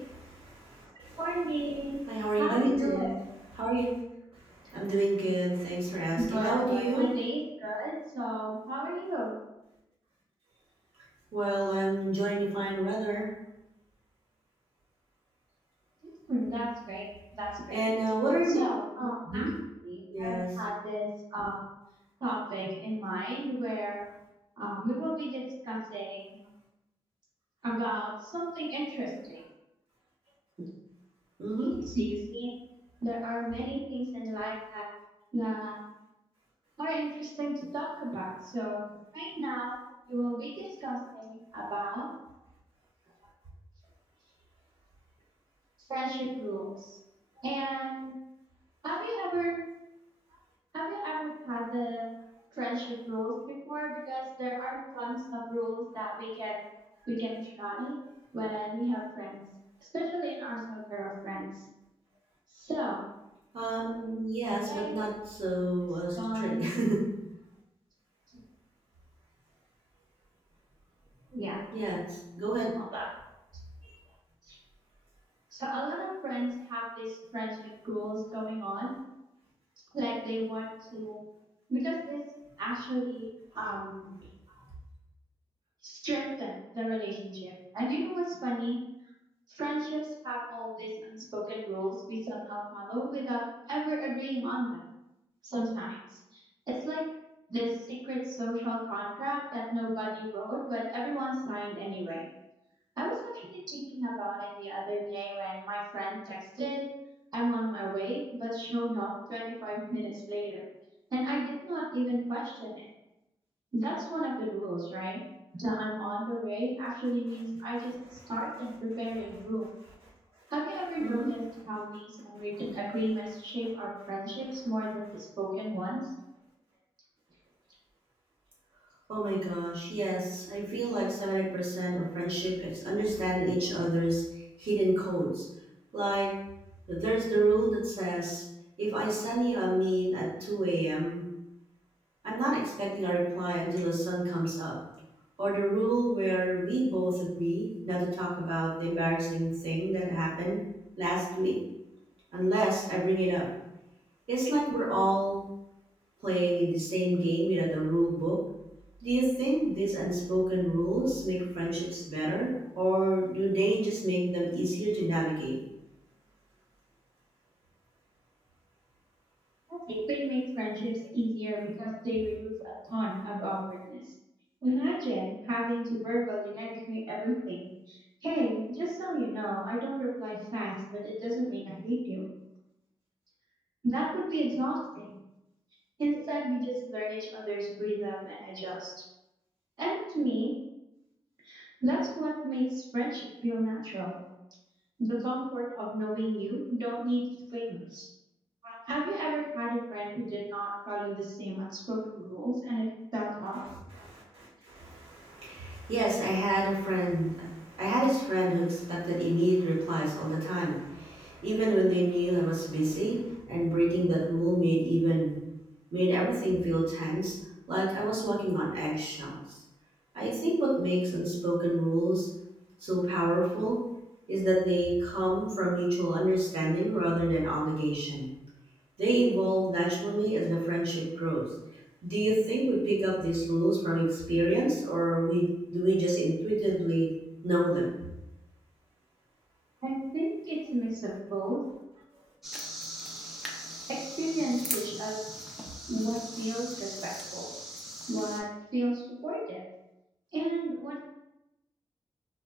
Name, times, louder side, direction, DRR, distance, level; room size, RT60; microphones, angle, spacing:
voice 1, 0.3-1.2 2.1-3.1 3.5-3.9 4.7-7.0 11.3-13.3 17.7-18.6 19.0-19.5 20.1-20.5 31.4-31.7 63.5-67.0 71.7-72.7 121.0-121.3 129.1-134.2 134.6-135.4 135.9-136.3 136.9-138.4 138.8-141.2 142.2-144.7 145.4-150.6 151.0-151.5 152.3-153.4 154.3-155.4 156.2-158.4 159.0-162.5 162.8-165.5 203.9-215.4 215.9-217.3 217.7-219.3 220.1-222.3 222.8-223.7 224.3-228.3 229.0-231.4 232.0-237.1 237.4-237.9, right 1 dB, 80° right, -6 dB, 0.9 m, -29 dB
voice 2, 1.2-2.0 2.4-3.2 6.2-9.3 13.1-13.2 16.3-17.1 17.3-17.9 18.5-19.5 19.8-21.7 22.2-24.0 24.6-26.4 27.6-29.4 31.6-32.5 33.0-34.8 35.3-35.8 36.8-38.8 39.1-39.8 40.1-42.1 45.9-47.0 47.4-48.1 48.8-49.6 50.7-52.1 52.5-56.6 57.1-58.0 58.3-59.5 59.9-61.6 62.5-63.1 64.7-65.0 66.2-66.7 71.3-71.6 72.7-73.0 74.5-74.6 75.5-79.0 79.9-81.2 81.7-82.2 82.6-83.3 83.5-84.1 85.8-88.8 89.5-94.8 95.4-97.0 97.5-102.3 103.0-106.9 107.3-110.6 111.1-112.9 113.7-115.2 115.6-117.9 118.3-119.7 120.5-126.0 169.7-174.1 174.6-182.3 183.8-185.2 186.0-188.9 189.8-190.5 191.4-194.2 195.0-197.2 197.5-198.1 198.6-202.9 203.1-203.6 239.8-241.6 243.9-245.2 245.9-247.5 248.1-248.5 248.7-249.6 250.3-251.0, right 1 dB, 45° right, -6 dB, 0.8 m, -34 dB
sound 1, 242.4-248.4, equal, ahead, 0.4 m, -40 dB
3.3 x 2.1 x 2.2 m, 0.87 s
wide cardioid pair, 145°, 10 cm